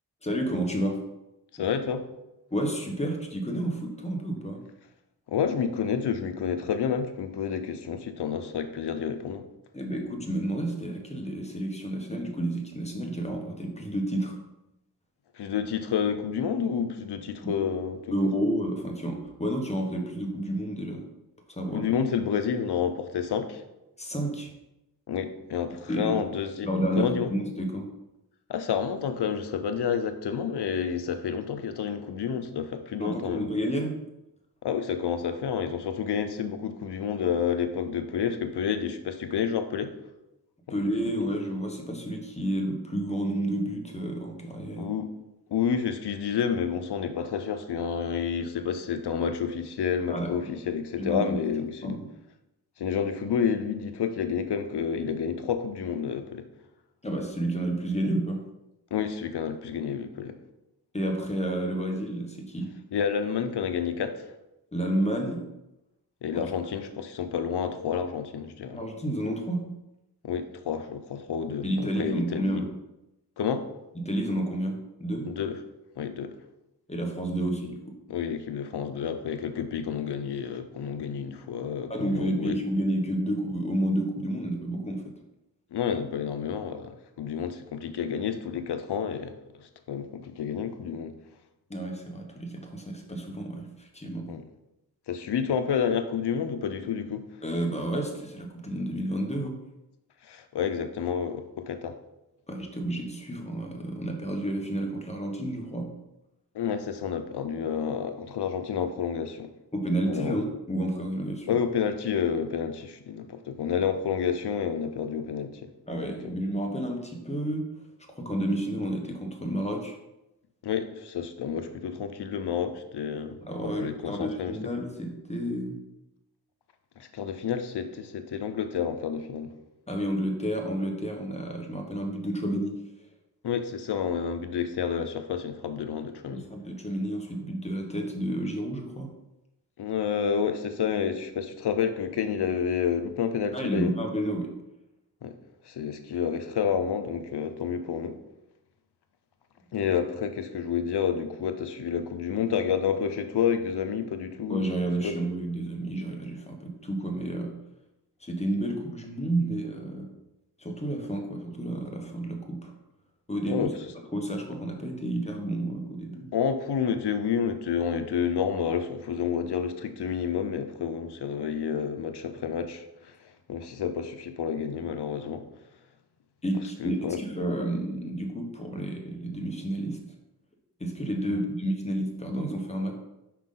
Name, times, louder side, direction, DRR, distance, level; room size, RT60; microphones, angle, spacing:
voice 1, 0.2-1.0 2.5-4.6 9.7-14.4 17.4-17.7 18.1-21.1 21.5-21.9 24.0-24.5 25.9-26.2 26.6-27.9 33.0-34.0 40.7-44.9 50.1-50.5 51.0-51.5 51.8-52.1 57.0-58.4 60.9-62.7 64.7-65.4 66.3-66.4 68.7-69.7 71.6-72.7 73.9-75.3 76.9-78.0 81.9-85.1 91.7-94.3 97.4-99.5 102.5-105.9 109.7-111.6 115.9-117.7 118.1-120.0 123.4-125.7 129.9-132.8 136.3-139.1 143.5-144.5 154.5-157.5 158.2-160.1 160.6-162.7 163.3-163.7 164.1-166.3 176.4-180.0 180.8-182.9, right 1 dB, 15° left, 1 dB, 1.1 m, -30 dB
voice 2, 1.6-2.1 5.3-9.5 15.4-18.0 21.7-23.6 25.1-26.7 27.0-27.3 28.5-33.5 34.6-39.9 44.7-45.1 45.5-52.0 52.8-56.5 58.9-60.4 62.9-64.3 66.2-68.8 70.2-72.7 73.4-73.7 75.3-75.6 76.0-76.3 78.1-82.6 85.7-91.1 94.3-94.4 95.1-97.2 100.2-102.0 106.5-109.5 110.1-110.4 111.5-115.6 116.2-116.4 120.6-123.4 123.8-124.6 127.0-129.5 133.4-136.5 139.8-143.9 145.2-145.4 145.7-148.2 149.7-154.7 155.0-155.1 163.5-163.7 166.3-173.1 173.5-175.4 176.8-177.2 181.3-181.4, left 7 dB, 80° left, 8 dB, 0.7 m, -29 dB
5.8 x 5.0 x 3.8 m, 0.93 s
wide cardioid pair, 115°, 39 cm